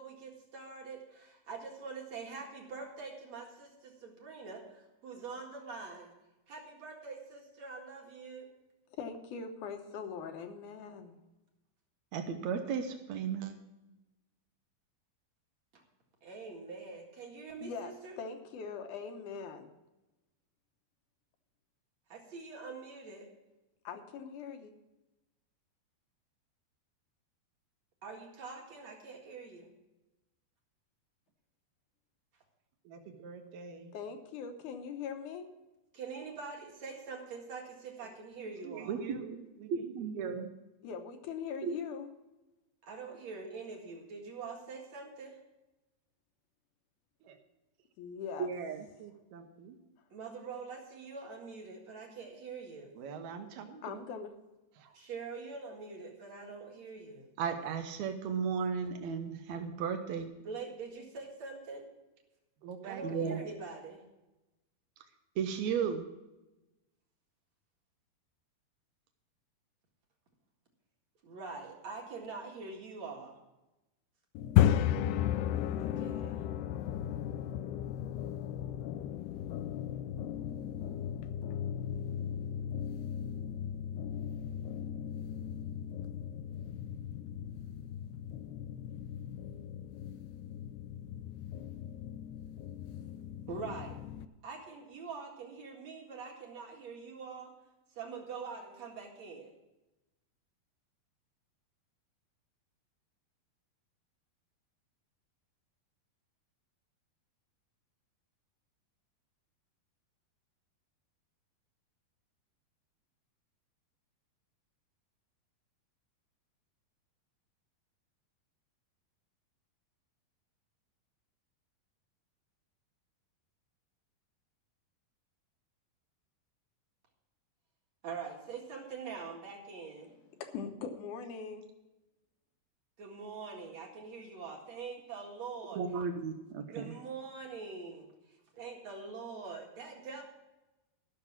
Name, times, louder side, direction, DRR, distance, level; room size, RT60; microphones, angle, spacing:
voice 1, 0.0-6.1 6.5-8.5 15.7-15.8 16.2-18.2 22.1-23.3 28.0-29.7 35.9-39.0 42.8-45.4 50.1-52.9 54.9-57.3 60.4-61.9 62.8-64.0 71.2-73.4 75.8-76.4 93.5-94.0 94.4-97.5 97.9-99.5 128.0-130.1 133.0-135.8 136.7-138.1 138.5-140.2, right 4 dB, 50° right, 0 dB, 2.7 m, -44 dB
voice 2, 9.0-11.2 17.6-19.7 23.8-24.7 33.9-35.5 40.8-42.1 48.0-48.5 53.8-54.4 130.4-131.7, left 6 dB, 70° left, 6 dB, 2.1 m, -41 dB
voice 3, 12.1-13.5 38.9-39.2 39.7-40.5 41.6-41.7 48.4-48.8 57.4-60.3 63.0-63.4 65.4-66.1 135.8-136.9, right 6 dB, 90° right, 6 dB, 1.5 m, -34 dB
voice 4, 32.8-33.9 38.6-39.9 40.2-40.4 47.2-47.4 48.8-49.8 53.0-54.0 54.8-55.0 62.6-63.3, right 6 dB, 65° right, 4 dB, 2.7 m, -47 dB
sound 1, 74.4-94.3, left 10 dB, 85° left, 2.6 m, -35 dB
14.0 x 6.7 x 7.3 m, 1.0 s
omnidirectional pair, 4.6 m